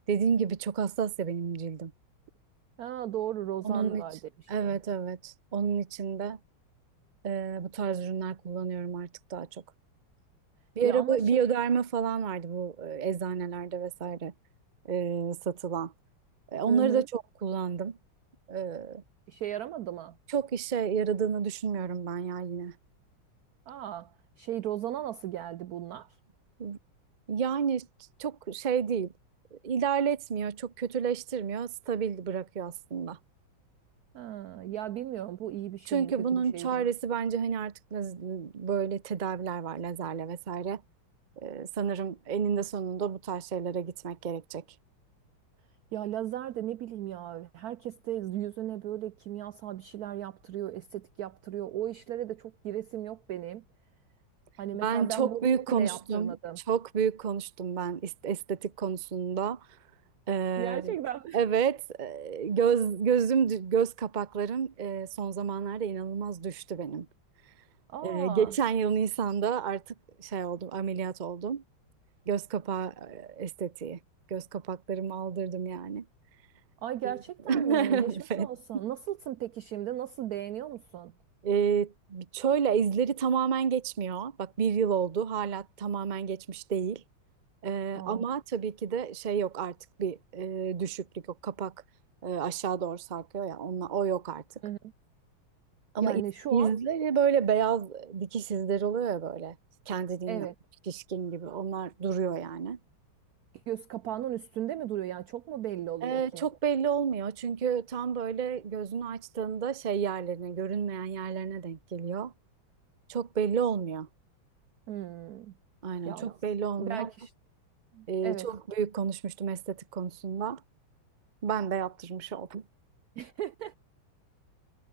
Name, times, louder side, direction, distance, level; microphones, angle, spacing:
voice 1, 0.1-1.9 3.6-4.0 4.5-6.4 7.2-9.5 10.8-14.3 14.9-15.9 16.5-18.0 18.5-19.0 20.3-22.7 26.6-26.8 27.3-27.9 28.2-29.1 29.5-33.2 35.9-40.8 41.4-44.6 54.8-56.4 56.7-59.6 60.3-60.9 61.3-67.1 68.0-69.8 70.2-71.6 72.3-74.0 74.3-76.0 77.0-77.1 77.5-78.5 78.7-78.8 81.4-87.0 87.6-91.7 92.2-94.4 95.9-96.2 96.5-99.6 99.9-100.5 100.9-102.8 106.0-112.3 113.1-114.1 115.8-117.1 118.1-120.6 121.4-122.6, right 7 dB, 40° right, 0.6 m, -30 dB
voice 2, 2.8-4.8 10.8-11.2 16.7-17.1 19.3-20.2 23.7-26.2 34.1-36.9 45.9-53.6 54.6-56.6 60.6-61.4 67.9-68.5 76.8-81.1 87.9-88.2 94.6-94.9 96.0-96.8 100.3-100.5 103.7-106.5 114.9-115.5 116.1-116.3 116.8-117.3 117.9-118.5 123.2-123.7, right 12 dB, 85° right, 0.8 m, -36 dB
omnidirectional pair, 2.3 m